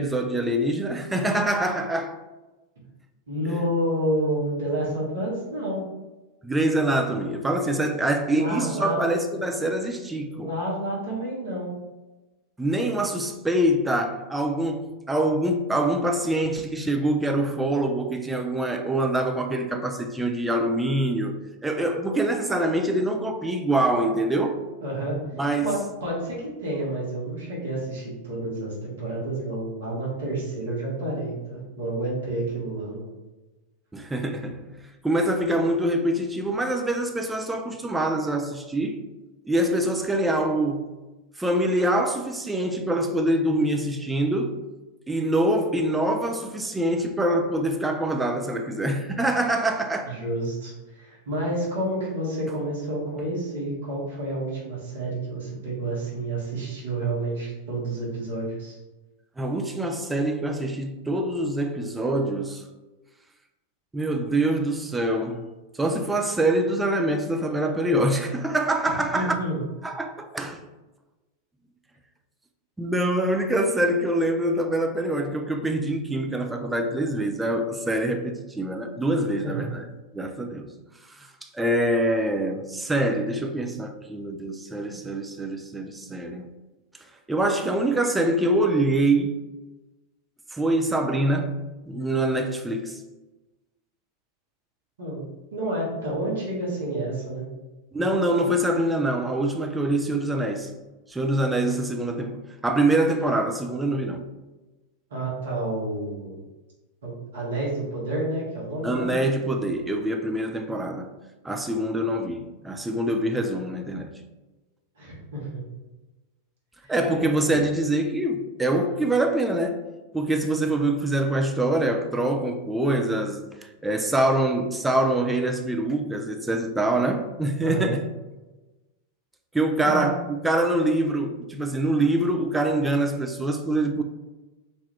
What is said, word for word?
Episódio de alienígena? No The Last of Us, não. Grey's Anatomy. Fala assim, essa- a- e Lá, isso só lá, aparece quando as séries esticam. lá, lá também não. Nenhuma suspeita, algum, algum, algum paciente que chegou que era ufólogo, que tinha alguma, ou andava com aquele capacetinho de alumínio. Eu- eu- porque necessariamente ele não copia igual, entendeu? Aham. Po- Mas Pode ser que tenha, mas eu não cheguei a assistir todas as temporadas, não. Lá na terceira eu já parei, tá? Não aguentei aquilo lá, não. começa a ficar muito repetitivo, mas às vezes as pessoas estão acostumadas a assistir e as pessoas querem algo familiar o suficiente para elas poderem dormir assistindo e, no, e nova o suficiente para poder ficar acordada se ela quiser. Justo. Mas como que você começou com isso e qual que foi a última série que você pegou assim e assistiu realmente todos os episódios? A última série que eu assisti todos os episódios, meu Deus do céu. Só se for a série dos elementos da tabela periódica. Não, é a única série que eu lembro da tabela periódica, porque eu perdi em química na faculdade três vezes. É a série repetitiva, né? Duas vezes, na verdade. Graças a Deus. É... Série, deixa eu pensar aqui, meu Deus. Série, série, série, série, série. Eu acho que a única série que eu olhei foi Sabrina, na Netflix. Hum, Não é tão antiga assim essa, né? Não, não, não foi Sabrina, não. A última que eu olhei, Senhor dos Anéis. Senhor dos Anéis, essa segunda temporada. A primeira temporada, a segunda eu não vi, não. Ah, tá. O o Anéis do Poder, né? Que é o nome dela. Anéis de Poder. Eu vi a primeira temporada. A segunda eu não vi. A segunda eu vi resumo na internet. É porque você é de dizer que é o que vale a pena, né? Porque se você for ver o que fizeram com a história, trocam coisas, é, Sauron, Sauron, o rei das perucas, etc e tal, né? Aham. Que o É, cara, o cara no livro, tipo assim, no livro o cara engana as pessoas por ele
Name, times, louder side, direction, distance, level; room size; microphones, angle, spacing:
voice 1, 0.0-2.2 3.5-3.6 6.4-10.5 12.6-21.4 21.6-24.6 25.4-25.7 33.9-34.6 35.0-39.0 39.5-40.9 41.4-44.7 45.1-50.2 59.4-62.6 63.9-65.5 65.7-69.3 69.8-70.6 72.8-79.9 80.1-80.7 81.2-86.4 87.3-89.4 90.5-91.6 91.9-93.0 97.9-100.7 101.1-104.3 108.8-111.1 111.4-114.2 116.9-119.9 120.1-128.1 129.5-134.0, right 1 dB, 10° right, 0.3 m, -25 dB
voice 2, 3.3-5.8 8.3-9.0 9.3-9.4 10.3-11.8 24.8-25.2 25.6-33.1 50.0-58.8 69.1-69.6 79.4-79.6 84.9-85.0 95.0-97.5 105.1-106.4 107.0-109.2 115.0-115.6 116.8-116.9 127.6-127.9 129.8-130.1, right 1 dB, 60° right, 1.0 m, -29 dB
2.6 x 2.3 x 3.2 m
figure-of-eight pair, 90°, 0 cm